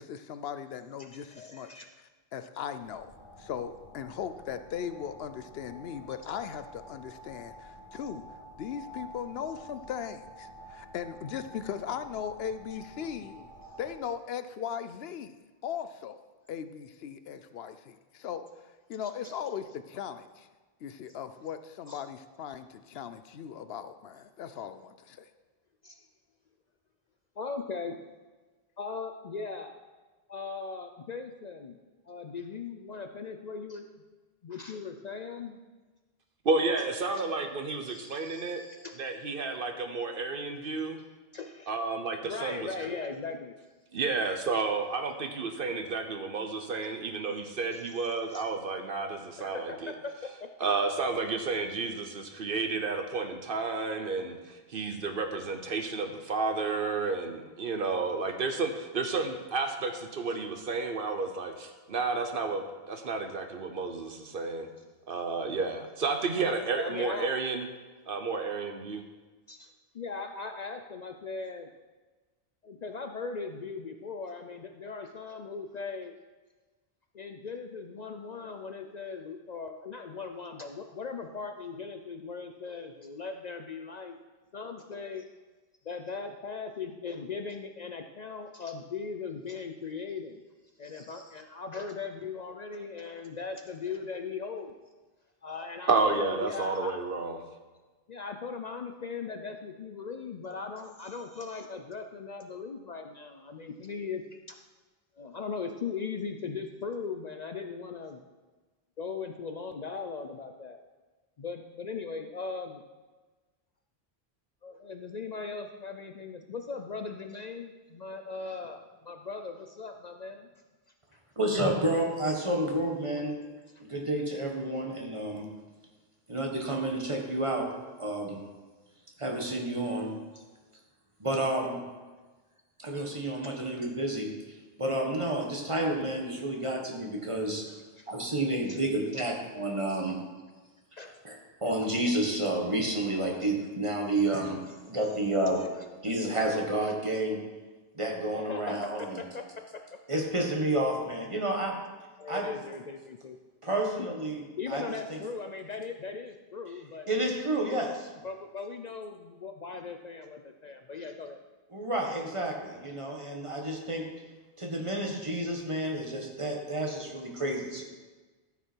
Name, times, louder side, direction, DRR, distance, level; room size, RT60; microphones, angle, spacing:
voice 1, 0.0-1.9 2.3-3.1 3.4-8.2 8.6-13.5 13.8-15.4 15.6-16.2 16.5-20.5 20.8-25.3, left 8 dB, 80° left, 11 dB, 0.8 m, -38 dB
voice 2, 1.0-1.9 19.2-19.3 21.9-22.0 25.8-26.0 27.4-28.0 28.8-29.7 30.3-31.8 32.1-33.8 34.4-35.6 37.1-37.3 37.8-39.0 41.3-41.7 42.2-43.6 47.7-47.8 48.3-48.4 49.4-50.5 66.7-67.3 69.5-71.7 72.6-76.1 77.1-84.2 84.5-85.3 85.9-90.4 90.8-94.7 95.4-96.9 98.1-104.6 105.2-108.2 109.0-110.8 111.4-112.8 114.6-120.5 121.1-121.2 130.3-130.4 133.4-133.5 137.7-138.1 138.7-138.8 139.1-139.3 139.9-140.2 141.0-141.3 143.3-143.5 145.8-145.9 146.8-146.9 148.3-149.8 152.2-153.4 154.6-157.1 157.7-157.8 158.2-161.4, left 5 dB, 50° left, 5 dB, 0.6 m, -39 dB
sound 1, 2.8-14.0, equal, 35° left, 2.1 m, -49 dB
voice 3, 36.4-38.6 39.0-41.0 41.7-42.7 43.9-49.9 50.6-64.7 65.1-67.7 68.1-69.0 95.9-97.4, right 4 dB, 60° right, 6 dB, 1.0 m, -31 dB
voice 4, 121.4-123.3 123.8-125.4 126.3-127.7 128.0-128.4 129.2-130.1 131.2-131.8 132.8-134.3 134.8-137.6 138.1-140.2 141.2-141.4 141.6-145.6 146.0-147.4 147.9-149.2 150.1-151.7 152.3-152.4 153.6-154.8 155.1-155.2 157.1-158.1 161.7-164.0 164.6-167.9, right 1 dB, 30° right, 0 dB, 1.5 m, -30 dB
13.5 x 6.0 x 4.5 m, 1.3 s
omnidirectional pair, 1.0 m